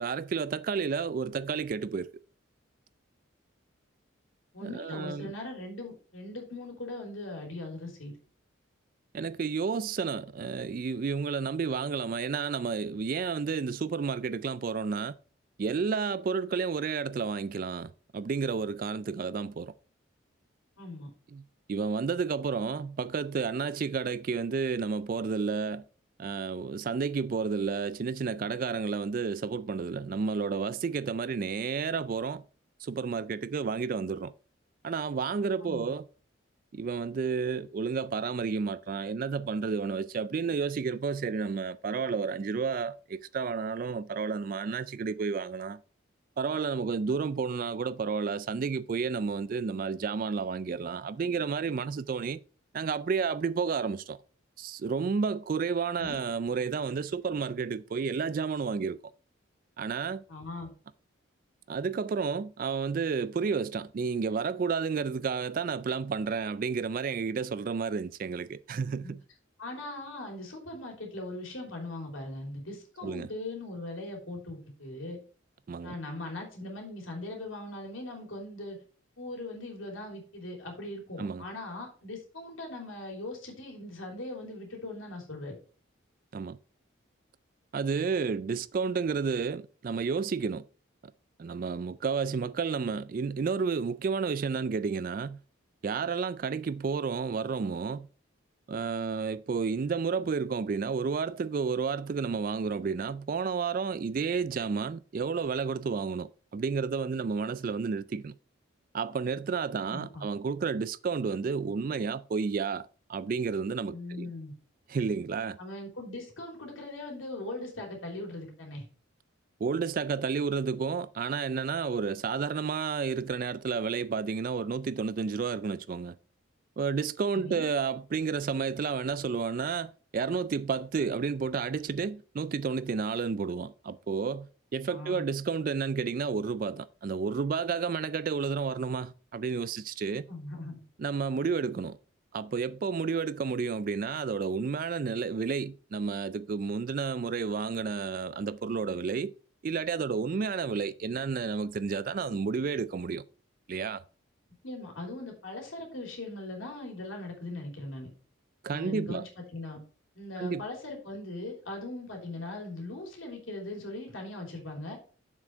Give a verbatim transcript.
அரை கிலோ தக்காளில ஒரு தக்காளி கெட்டு போயிருக்கு. ஒண்ணு இல்ல. ஒரு சில அ. நேரம் ரெண்டு ரெண்டு, மூணு கூட வந்து அடி ஆகதான் செய்யுது. எனக்கு யோசன அ இவ் இவங்கள நம்பி வாங்கலாமா? ஏன்னா, நம்ம ஏன் வந்து இந்த சூப்பர் மார்க்கெட்டுக்குலாம் போறோம்னா, எல்லா பொருட்களையும் ஒரே இடத்துல வாங்கிக்கலாம். அப்படிங்கிற ஒரு காரணத்துக்காக தான் போறோம். ஆமா. இவன் வந்ததுக்கப்புறம், பக்கத்து அண்ணாச்சி கடைக்கு வந்து நம்ம போறதில்ல. அ சந்தைக்கு போறதில்ல. சின்ன சின்ன கடைக்காரங்கள வந்து சப்போர்ட் பண்றதில்ல. நம்மளோட வசதிக்கு ஏத்த மாரி நேரா போறோம். சூப்பர் மார்க்கெட்டுக்கு வாங்கிட்டு வந்துர்றோம். ஆனா வாங்குறப்போ, ஆமா. இவன் வந்து ஒழுங்கா பராமரிக்க மாட்றான். என்னத்த பண்றது இவன வச்சு? அப்படின்னு யோசிக்கிறப்போ, சரி நம்ம பரவால்ல ஒரு அஞ்சு ரூவா எக்ஸ்ட்ரா ஆனாலும் பரவால்ல. நம்ம அண்ணாச்சி கடைக்கு போய் வாங்கலாம். பரவால்ல நம்ம கொஞ்சம் தூரம் போணும்னா கூட பரவால்ல. சந்தைக்கு போயே நம்ம வந்து இந்த மாரி ஜாமான்லாம் வாங்கிர்லாம். அப்படிங்கிற மாரி மனசு தோணி, நாங்க அப்படியே அப்படி போக ஆரம்பிச்சுட்டோம். ஸ் ரொம்ப குறைவான ம். முறை தான் வந்து சூப்பர் மார்க்கெட்டுக்கு போய் எல்லா ஜாமானும் வாங்கியிருக்கோம். ஆனா, ஆ. அ அதுக்கப்புறம் அவன் வந்து புரிய வச்சுட்டான். "நீ இங்க வரக்கூடாதுங்கிறதுக்காக தான் நான் இப்படிலாம் பண்றேன்." அப்படிங்கிற மாரி எங்ககிட்ட சொல்ற மாரி இருந்துச்சு எங்களுக்கு. ம். ஆனா, அந்த சூப்பர் மார்க்கெட்ல ஒரு விஷயம் பண்ணுவாங்க பாருங்க. இந்த சொல்லுங்க. டிஸ்கவுண்ட்டுன்னு ஒரு விலைய போட்டு விட்டுட்டு, அ ஆமாங்க. நம்ம அண்ணாச்சி இந்த மாரி நீங்க சந்தையில போய் வாங்குனாலுமே நமக்கு வந்து கூறு வந்து இவ்வளோதான் விக்குது அப்படி இருக்கும். ஆமாங்க. ஆனா, டிஸ்கவுண்ட்ட நம்ம யோசிச்சுட்டு இந்த சந்தைய வந்து விட்டுட்டோம்னு தான் நான் சொல்வேன். ஆமா. அது டிஸ்கவுண்ட்ங்கிறது நம்ம யோசிக்கணும். அ நம்ம முக்காவாசி மக்கள் நம்ம இன் இன்னொரு முக்கியமான விஷயம் என்னன்னு கேட்டீங்கன்னா, யாரெல்லாம் கடைக்கு போறோம், வர்றோமோ, அ இப்போ இந்த முறை போயிருக்கோம் அப்படின்னா, ஒரு வாரத்துக்கு ஒரு வாரத்துக்கு நம்ம வாங்குறோம் அப்படின்னா, போன வாரம் இதே ஜாமான் எவ்வளோ விலை கொடுத்து வாங்குனோம்? அப்படிங்கிறத வந்து நம்ம மனசுல வந்து நிறுத்திக்கணும். அப்ப நிறுத்தினா தான், கண்டிப்பா. அவன் குடுக்குற டிஸ்கவுண்ட் வந்து உண்மையா? பொய்யா? அப்படிங்கிறது வந்து நமக்கு தெரியும். ம். இல்லைங்களா? அவன் கு டிஸ்கவுண்ட் குடுக்குறதே வந்து ஓல்டு ஸ்டாக்க தள்ளி விடுறதுக்கு தானே. ஓல்டு ஸ்டாக்க தள்ளி விடுறதுக்கும், ஆனா என்னன்னா, ஒரு சாதாரணமா இருக்கிற நேரத்தில விலை பார்த்தீங்கன்னா, ஒரு நூத்தி தொண்ணூத்தஞ்சு ரூவா இருக்குன்னு வச்சுக்கோங்க. ஒரு டிஸ்கவுண்ட் சரி. அப்படிங்கிற சமயத்தில அவன் என்ன சொல்லுவான்னா, இருநூத்தி பத்து அப்படின்னு போட்டு அடிச்சுட்டு நூத்தி தொண்ணூத்தி நாலுன்னு போடுவான். அப்போ எஃபெக்டிவா ஆ. டிஸ்கவுண்ட் என்னன்னு கேட்டீங்கன்னா, ஒரு ரூபா தான். அந்த ஒரு ரூபாக்காக மெனக்கெட்டு இவ்வளோ தூரம் வரணுமா? அப்படின்னு யோசிச்சுட்டு, நம்ம முடிவு எடுக்கணும். அப்போ எப்போ முடிவு எடுக்க முடியும் அப்படின்னா, அதோட உண்மையான நிலை விலை, நம்ம அதுக்கு முந்தின முறை வாங்குன அந்த பொருளோட விலை, இல்லாட்டி அதோட உண்மையான விலை என்னன்னு நமக்கு தெரிஞ்சா தான், நான் முடிவே எடுக்க முடியும். இல்லையா? நிச்சயமா. அதுவும் இந்த பலசரக்கு விஷயங்கள்ல தான் இதெல்லாம் நடக்குதுன்னு நெனைக்கிறேன் நானு. அ நீங்க கண்டிப்பா. கவனிச்சு பார்த்தீங்கன்னா, இந்த கண்டிப்பா. பலசரக்கு வந்து அதுவும் பார்த்தீங்கன்னா, இந்த லூஸ்ல விக்கிறதுன்னு சொல்லி தனியா வச்சிருப்பாங்க.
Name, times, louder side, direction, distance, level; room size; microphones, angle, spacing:
voice 1, 0.0-2.1 4.6-5.3 9.1-15.1 15.6-19.7 21.3-21.4 21.7-25.8 26.2-32.4 32.8-34.3 34.8-36.0 36.7-45.8 46.4-52.4 52.7-54.2 54.6-59.0 59.8-60.2 61.7-69.2 73.0-73.3 75.7-76.0 81.2-81.4 86.3-86.6 87.7-90.6 91.4-95.4 95.8-98.1 98.7-108.3 108.9-114.3 114.9-115.6 119.6-126.2 126.8-140.3 141.0-142.0 142.3-149.3 149.6-153.2 153.7-154.0 158.6-159.3 160.4-160.6, right 5 dB, 45° right, 0.3 m, -31 dB
voice 2, 4.5-8.1 20.8-21.1 35.6-35.9 56.0-56.2 60.3-60.7 69.0-69.2 69.6-75.2 75.8-78.8 79.2-85.6 109.9-110.2 113.9-114.5 115.6-118.8 127.3-127.7 134.9-135.2 140.3-140.8 154.6-158.1 158.7-159.8 160.1-165.0, left 2 dB, 80° left, 3.1 m, -40 dB
7.3 x 6.3 x 4.6 m
head